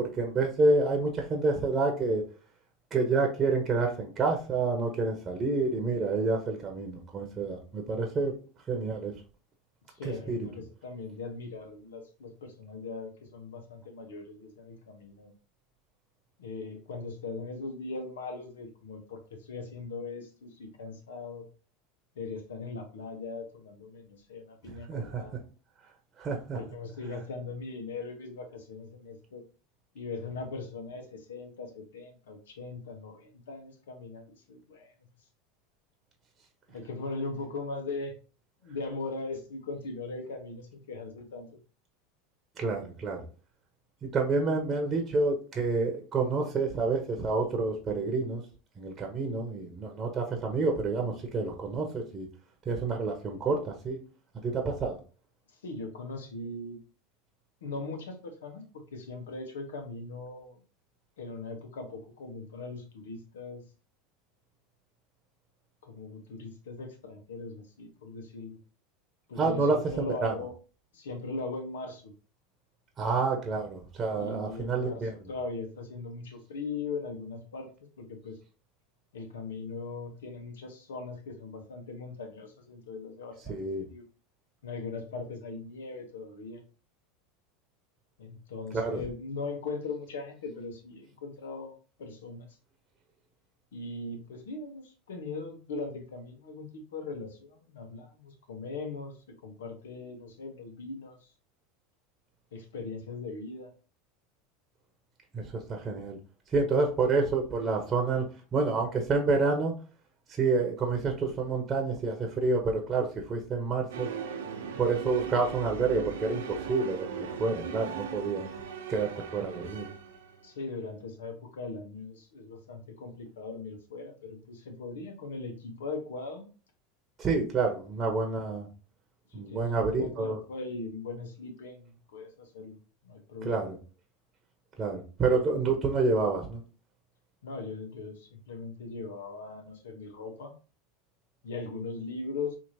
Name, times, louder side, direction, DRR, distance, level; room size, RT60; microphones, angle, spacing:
voice 1, 0.0-2.2 2.9-8.3 8.7-9.1 10.0-10.4 24.9-25.2 26.2-26.6 42.6-43.2 44.0-48.4 48.8-52.3 52.7-54.0 54.4-55.0 69.4-70.3 73.0-75.1 83.5-83.8 88.7-89.0 105.3-106.2 106.5-108.3 108.5-109.8 110.4-114.1 114.8-118.5 118.9-119.9 127.2-128.7 129.3-130.4 133.4-133.8 134.8-136.6, right 3 dB, 30° right, 3 dB, 0.9 m, -28 dB
voice 2, 9.9-15.3 16.4-21.5 22.1-25.4 26.5-29.4 29.9-34.9 36.7-38.1 38.6-41.5 55.6-56.8 57.6-60.6 61.2-63.6 65.8-68.6 69.3-70.5 70.9-72.1 74.2-77.7 78.0-78.4 79.1-83.6 83.9-84.0 84.6-86.6 88.2-92.5 93.7-99.1 99.4-101.3 102.5-103.7 120.4-126.5 129.3-132.8 133.0-133.7 137.4-140.5 141.4-142.6, left 3 dB, 90° left, 5 dB, 1.0 m, -39 dB
sound 1, 113.9-120.5, right 6 dB, 90° right, 0.7 m, -39 dB
4.5 x 2.8 x 2.8 m, 0.35 s
hypercardioid pair, 105°, 0 cm